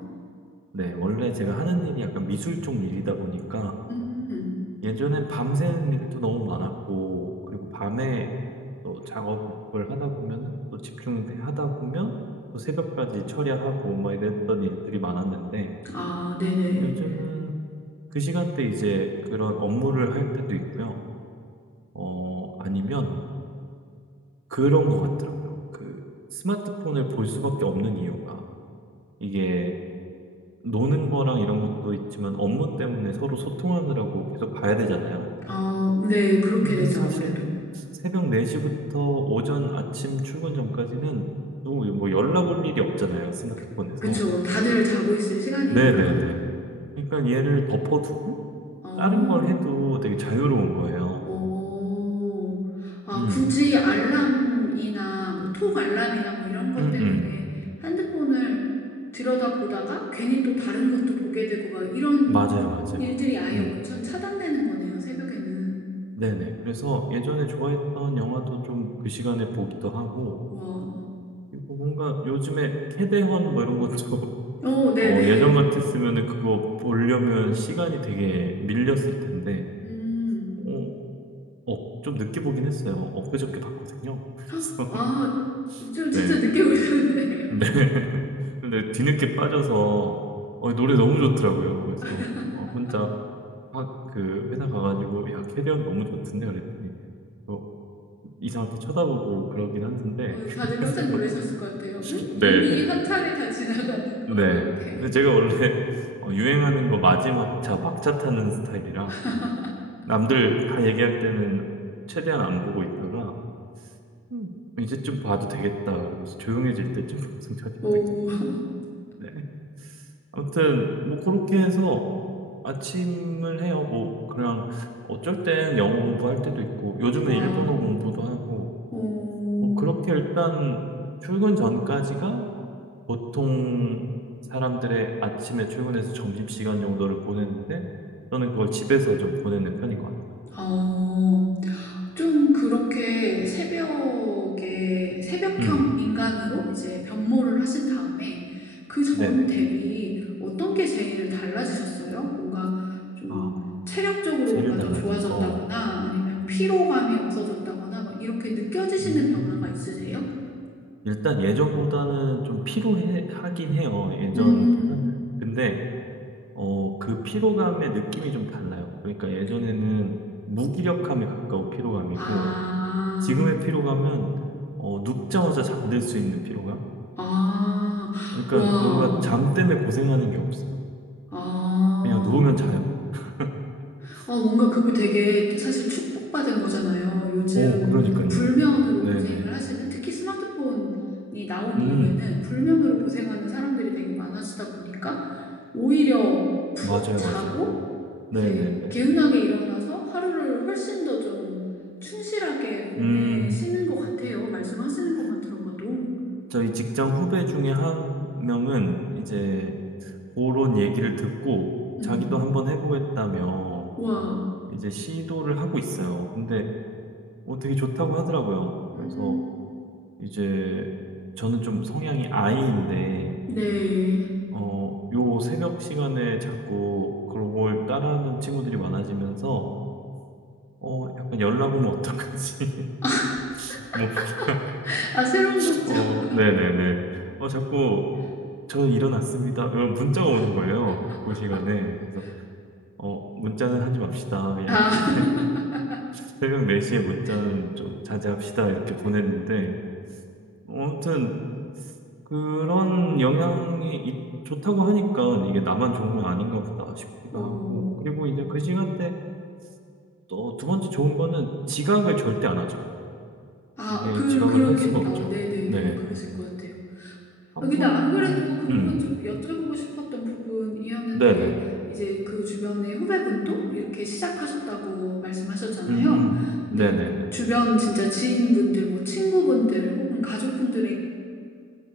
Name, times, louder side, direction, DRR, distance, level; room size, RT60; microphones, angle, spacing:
voice 1, 0.7-3.7 4.8-8.3 8.8-9.4 9.7-10.5 10.8-12.1 12.5-15.7 16.8-17.5 18.1-20.9 21.9-23.2 24.5-26.0 26.3-26.6 26.8-28.4 29.2-29.7 30.6-35.3 36.6-37.4 38.0-41.2 41.6-44.2 45.7-46.4 47.0-48.4 49.0-51.2 53.1-53.4 56.8-57.3 62.3-63.0 63.5-63.7 66.2-70.4 71.5-72.7 73.0-74.2 75.0-79.6 80.6-81.0 81.7-83.7 84.0-84.2 84.6-84.9 85.7-85.8 86.1-86.4 87.5-88.1 88.6-90.1 90.6-93.1 93.7-93.9 94.1-96.1 96.3-96.9 97.5-97.6 98.2-100.6 102.0-102.8 104.3-104.7 105.0-105.7 106.2-109.1 110.1-111.6 112.1-113.3 114.3-114.5 114.8-117.7 119.2-119.4 120.3-122.0 122.6-124.1 124.3-128.7 129.6-130.8 131.2-132.5 133.1-134.0 134.5-137.8 138.3-140.1 145.6-145.8 149.1-149.3 153.3-153.5 154.5-155.6 159.0-159.5 161.0-165.0 165.4-165.7 166.5-170.1 170.5-172.5 173.2-174.3 174.8-176.8 178.3-180.6 182.0-182.8 183.1-183.5 184.2-184.3 187.5-188.5 189.0-189.5 191.8-192.1 196.8-197.6 198.3-198.9 203.0-203.6 206.5-209.7 210.4-211.7 212.0-213.9 214.7-216.7 217.5-219.4 220.2-220.9 221.4-223.3 224.5-229.7 230.8-232.7 233.6-234.3 235.6-238.0 238.7-242.2 243.0-244.8 246.4-249.7 250.7-251.3 252.3-254.1 254.4-257.0 257.3-259.1 260.3-262.9 263.9-265.3 265.7-266.0 267.6-268.4 268.7-269.0 271.1-271.5 275.9-276.4 276.7-277.3, right 2 dB, 60° right, 5 dB, 1.1 m, -25 dB
voice 2, 3.9-4.5 15.8-16.9 35.5-37.5 44.0-46.2 48.8-49.5 51.2-57.4 57.8-58.6 59.1-62.4 63.0-65.8 70.5-70.9 74.6-75.6 79.8-80.5 84.5-85.3 85.8-87.6 92.0-92.9 100.3-104.7 104.9-105.1 109.1-109.7 117.8-118.6 127.2-127.7 128.9-129.9 140.5-153.6 153.9-160.3 164.3-165.0 172.2-173.4 177.2-179.2 181.3-182.5 184.0-188.0 188.3-191.0 191.3-195.5 195.7-196.5 196.8-197.7 198.3-201.7 202.0-206.1 212.0-212.3 214.0-214.4 218.9-219.6 223.5-224.3 233.0-233.3 233.7-234.5 234.9-236.3 241.5-241.6 242.2-242.3 244.7-245.4 245.7-246.0 247.3-247.4 257.3-258.1 263.8-267.1 267.6-271.5 271.9-276.2 276.7-276.9 277.3-280.9, left 1 dB, 10° left, -3 dB, 2.5 m, -25 dB
19.5 x 7.7 x 8.6 m, 2.2 s
head